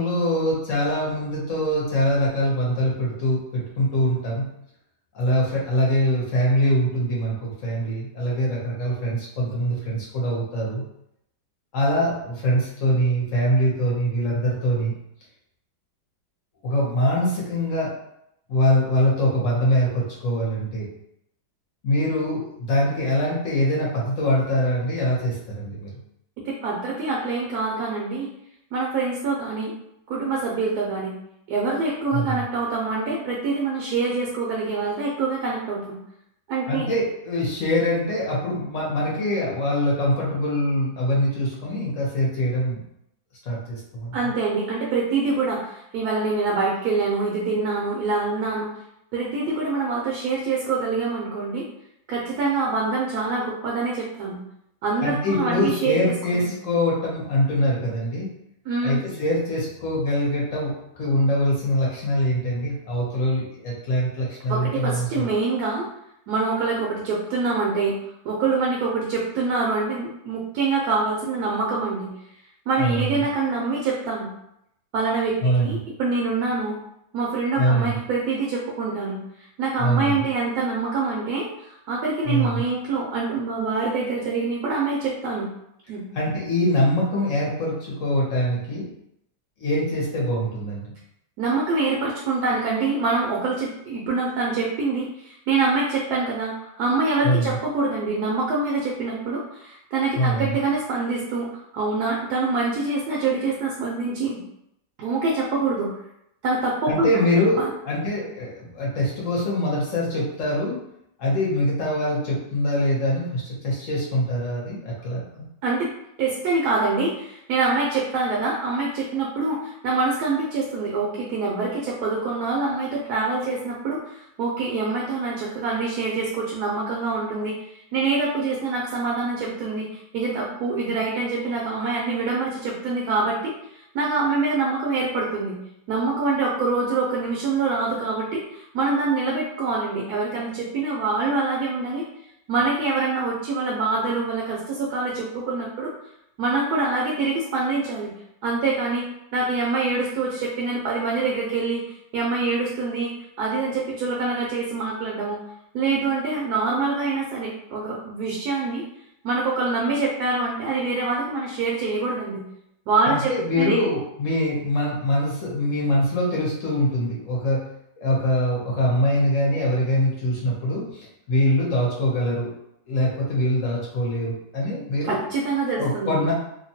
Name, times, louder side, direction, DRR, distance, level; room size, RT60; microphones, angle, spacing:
voice 1, 0.0-4.5 5.1-10.8 11.7-14.9 16.6-17.9 18.5-20.9 21.8-25.9 32.1-32.4 36.7-42.8 43.5-44.1 55.0-58.3 58.8-60.7 61.0-65.3 72.8-73.2 75.4-75.8 77.6-78.0 79.8-80.2 82.2-82.6 86.1-88.9 89.6-90.8 97.2-97.6 100.2-100.6 106.9-107.6 107.8-110.8 111.2-115.4 163.1-167.6 168.0-172.5 172.9-175.2 175.8-176.3, equal, 60° left, -4 dB, 1.0 m, -23 dB
voice 2, 26.4-28.3 28.7-29.7 30.1-31.1 31.5-36.0 36.5-36.9 44.1-48.7 49.1-51.6 52.1-54.4 54.8-56.5 58.7-59.0 64.5-65.9 66.3-67.9 68.2-72.1 72.7-74.3 74.9-76.8 77.1-79.2 79.6-85.5 85.9-86.0 91.4-104.4 105.0-106.0 106.4-107.1 107.6-107.7 115.6-115.9 116.2-135.6 135.9-142.0 142.5-145.9 146.4-148.1 148.4-149.0 149.3-151.8 152.1-153.1 153.4-155.4 155.7-158.8 159.2-162.4 162.9-163.3 163.6-163.8 175.1-176.3, right 3 dB, 75° right, -3 dB, 1.0 m, -25 dB
2.8 x 2.2 x 2.7 m, 0.79 s
omnidirectional pair, 1.9 m